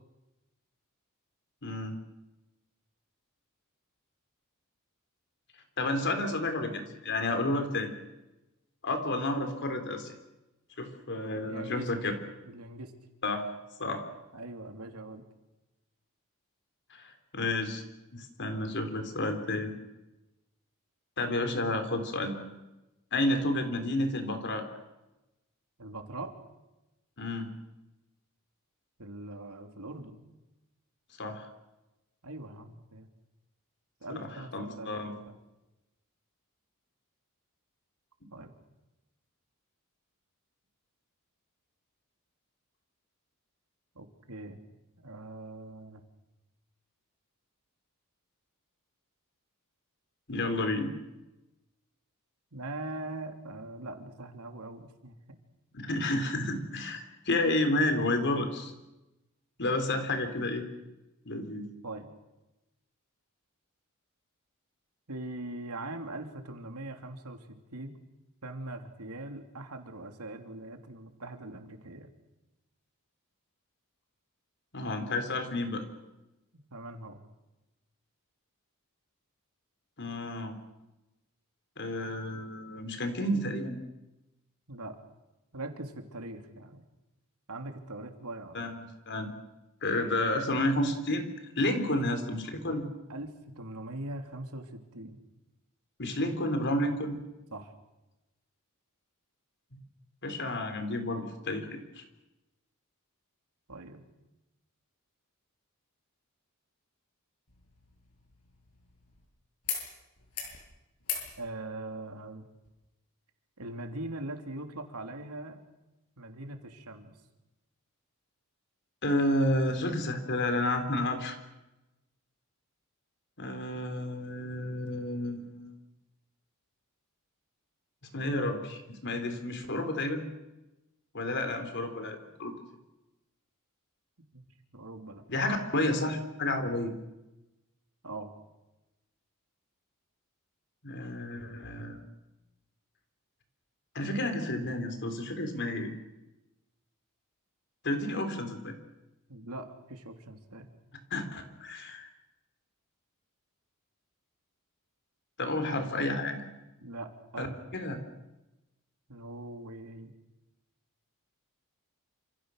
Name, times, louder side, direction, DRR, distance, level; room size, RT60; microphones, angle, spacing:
voice 1, 1.6-2.0 5.8-7.9 8.8-10.1 10.8-12.1 13.2-13.4 13.8-14.0 16.9-17.8 18.1-19.7 21.2-22.4 23.1-24.6 27.2-27.5 31.2-31.5 34.1-35.1 50.3-50.9 55.7-58.7 59.6-60.7 61.3-61.7 74.7-75.8 80.0-80.6 81.8-83.8 88.5-89.3 89.8-91.3 91.6-92.9 96.0-97.2 100.2-102.0 119.0-121.4 123.4-125.7 128.1-130.2 131.1-132.5 135.3-136.9 140.8-142.0 143.9-145.9 147.8-148.7 151.1-152.1 155.4-156.5 157.4-157.5 157.7-158.0, left 1 dB, 55° left, 7 dB, 3.9 m, -31 dB
voice 2, 11.3-12.1 12.4-12.9 14.3-15.2 25.8-26.3 29.0-30.1 32.2-33.1 34.0-35.4 38.3-38.5 43.9-44.6 45.0-46.0 52.5-55.4 61.8-62.1 65.1-68.0 68.4-72.1 76.5-77.2 84.7-85.0 85.5-86.9 87.5-88.7 91.8-91.9 93.1-95.2 97.5-97.7 103.7-104.1 111.4-112.5 113.6-115.6 116.2-117.2 134.3-134.5 134.7-135.2 138.0-138.3 149.3-150.7 156.8-157.5 159.1-160.1, right 2 dB, 90° right, 5 dB, 3.2 m, -42 dB
sound 1, 107.5-109.3 109.6-109.9 110.2-110.6 111.0-111.3 112.6-112.7, left 7 dB, 90° left, 8.0 m, -39 dB
28.5 x 27.0 x 6.6 m, 1.0 s
head